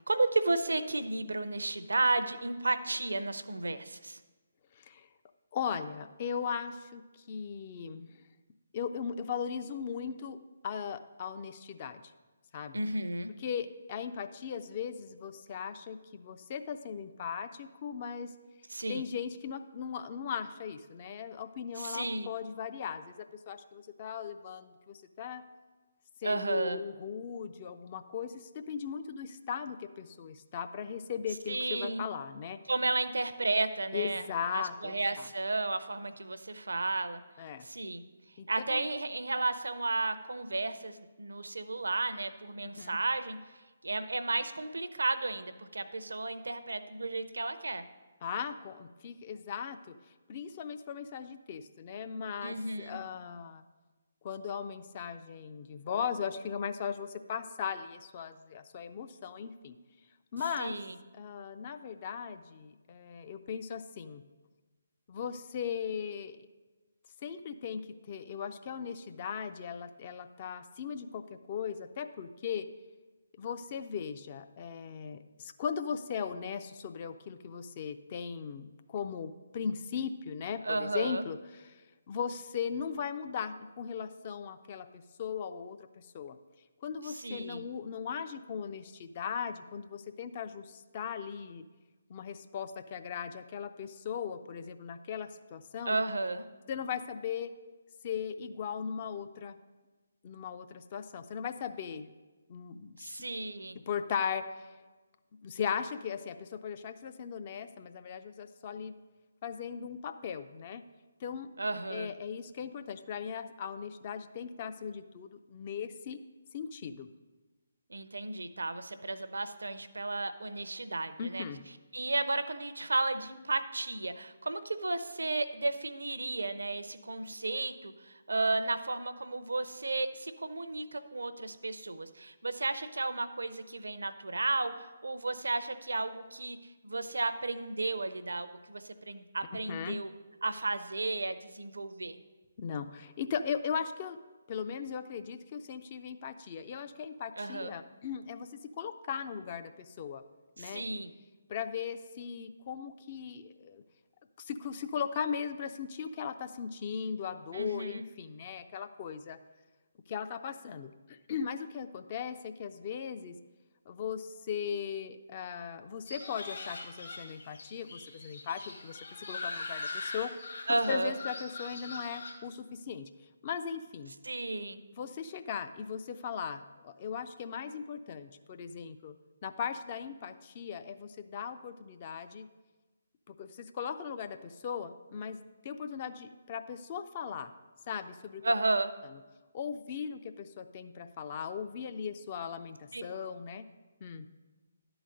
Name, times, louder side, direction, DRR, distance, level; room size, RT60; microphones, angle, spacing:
voice 1, 0.1-4.2 12.7-13.3 18.7-19.0 21.8-22.3 26.2-26.8 31.5-32.1 32.7-34.3 34.5-37.2 37.6-38.0 38.5-43.4 43.8-47.8 52.4-53.0 60.6-61.0 80.6-81.2 87.0-87.6 95.9-96.4 103.0-103.8 111.6-112.1 117.9-121.4 121.9-140.1 140.4-142.2 147.4-147.7 150.6-151.1 157.5-158.1 170.7-171.1 174.2-174.8 188.4-188.9 192.9-193.0, right 2 dB, 70° right, 11 dB, 0.5 m, -33 dB
voice 2, 4.7-5.1 5.5-8.2 8.7-10.4 10.6-12.0 12.5-12.8 13.4-18.3 18.9-25.4 26.2-32.6 33.9-35.3 37.4-37.7 38.4-38.9 42.6-43.0 48.2-50.0 50.3-53.6 54.2-59.8 60.3-60.8 61.1-64.2 65.1-66.5 67.2-67.8 68.1-72.7 73.4-81.8 82.1-86.4 86.8-91.6 92.1-96.0 96.7-97.5 98.0-99.6 100.2-102.1 102.5-103.3 103.9-104.7 105.4-108.9 109.4-110.8 111.2-111.5 111.9-116.2 116.5-117.1 121.2-121.6 139.5-140.0 142.6-144.2 144.5-150.2 150.6-150.8 151.5-153.8 154.5-159.4 160.1-163.3 163.9-169.0 169.3-170.5 170.9-173.1 173.4-174.1 174.9-179.2 179.4-182.5 183.3-187.5 187.9-188.4 189.0-189.2 189.5-193.7 194.0-194.3, left 7 dB, 35° left, 9 dB, 0.4 m, -38 dB
sound 1, 166.0-172.3, left 3 dB, 60° left, 2.0 m, -41 dB
11.0 x 4.0 x 6.3 m, 1.2 s
figure-of-eight pair, 140°, 0 cm